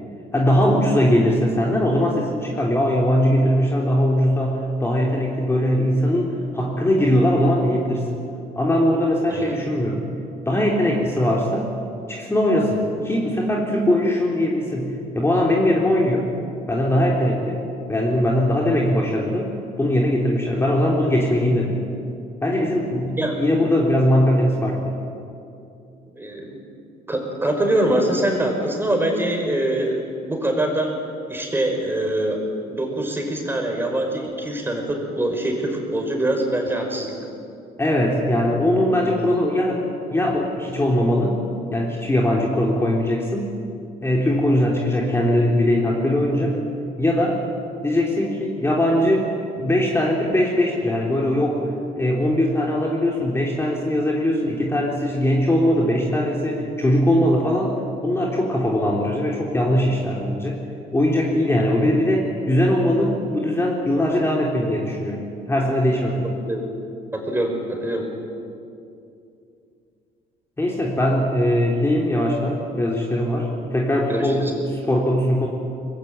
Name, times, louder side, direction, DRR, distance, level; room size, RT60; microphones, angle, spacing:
voice 1, 0.3-8.2 8.6-10.0 10.5-11.7 12.1-16.3 16.7-17.6 17.9-19.5 19.8-21.8 22.4-24.9 37.8-39.8 40.1-41.4 41.7-43.5 44.0-46.6 47.0-47.4 47.8-49.3 49.6-51.6 51.9-57.7 58.0-60.6 60.9-66.3 70.6-75.5, left 1 dB, 15° left, -2 dB, 3.5 m, -20 dB
voice 2, 9.3-9.7 23.2-23.4 26.2-26.6 27.1-30.9 31.3-32.4 32.7-37.2 66.4-66.6 67.1-68.1 74.1-74.5, right 1 dB, 10° right, 2 dB, 5.4 m, -24 dB
23.5 x 21.0 x 9.2 m, 2.6 s
cardioid pair, 110°, 17 cm